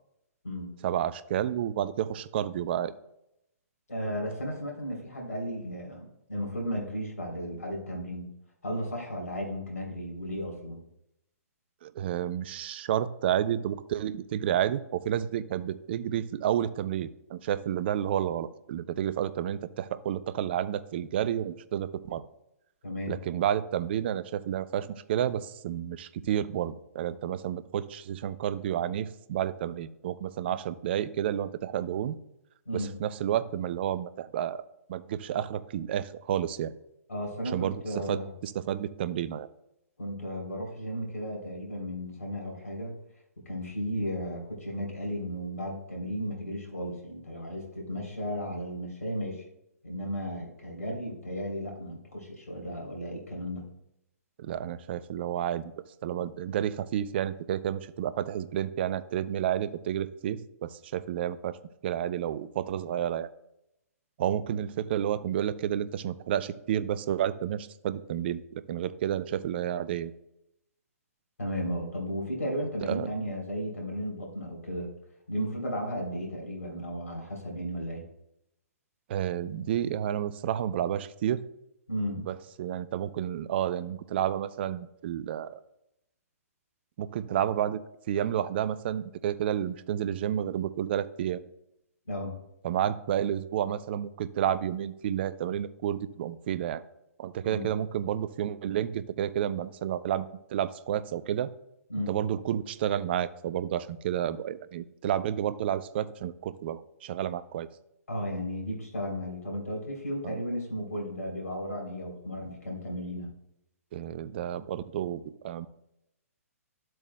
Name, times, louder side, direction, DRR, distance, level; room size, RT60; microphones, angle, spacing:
voice 1, 0.8-2.9 11.8-22.3 23.1-32.2 32.7-34.6 34.9-36.7 37.5-39.5 54.4-55.7 56.0-61.6 61.8-63.3 64.2-70.1 72.9-73.1 79.1-81.4 82.2-85.6 87.0-87.8 88.1-91.4 92.6-96.8 97.2-101.5 102.1-107.7 110.2-110.4 113.9-115.7, right 10 dB, 40° right, 15 dB, 0.4 m, -30 dB
voice 2, 3.9-8.3 8.6-10.8 22.8-23.2 30.4-30.5 32.6-32.9 37.1-38.3 40.0-43.0 43.4-49.4 49.8-53.7 71.4-74.9 75.3-78.0 81.9-82.2 92.1-92.3 97.4-97.7 101.9-102.1 108.1-113.3, equal, 70° left, 0 dB, 3.2 m, -34 dB
12.0 x 7.6 x 2.2 m, 0.82 s
figure-of-eight pair, 125°, 8 cm